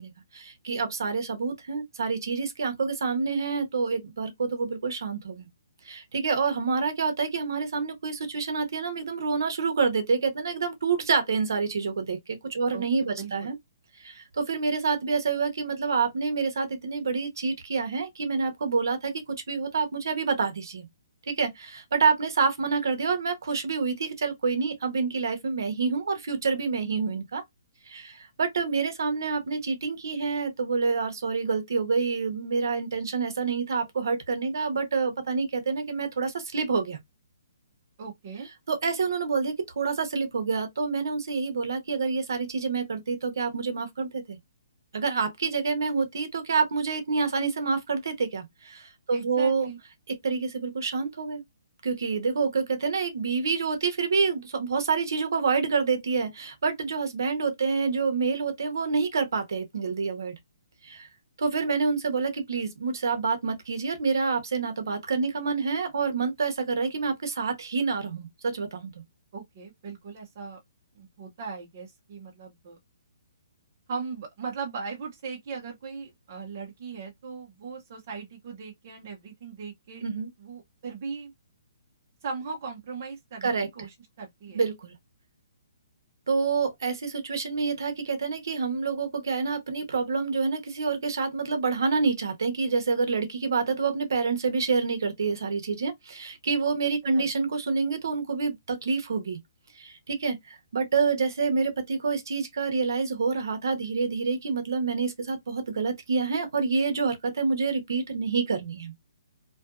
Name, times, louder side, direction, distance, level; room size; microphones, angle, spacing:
voice 1, 0.0-5.5 5.8-13.5 14.0-20.9 21.3-27.4 27.9-37.0 38.7-44.4 44.9-49.7 50.1-51.4 51.8-60.3 60.8-61.1 61.4-68.9 80.0-80.3 83.4-83.7 84.5-84.9 86.3-99.4 99.8-108.9, right 4 dB, 65° right, 0.8 m, -27 dB
voice 2, 13.2-13.5 38.0-38.5 49.1-49.8 69.3-70.6 71.0-72.8 73.9-80.0 80.4-81.3 82.2-84.6 97.1-97.3, right 5 dB, 30° right, 0.6 m, -38 dB
2.7 x 2.5 x 2.3 m
hypercardioid pair, 180°, 2 cm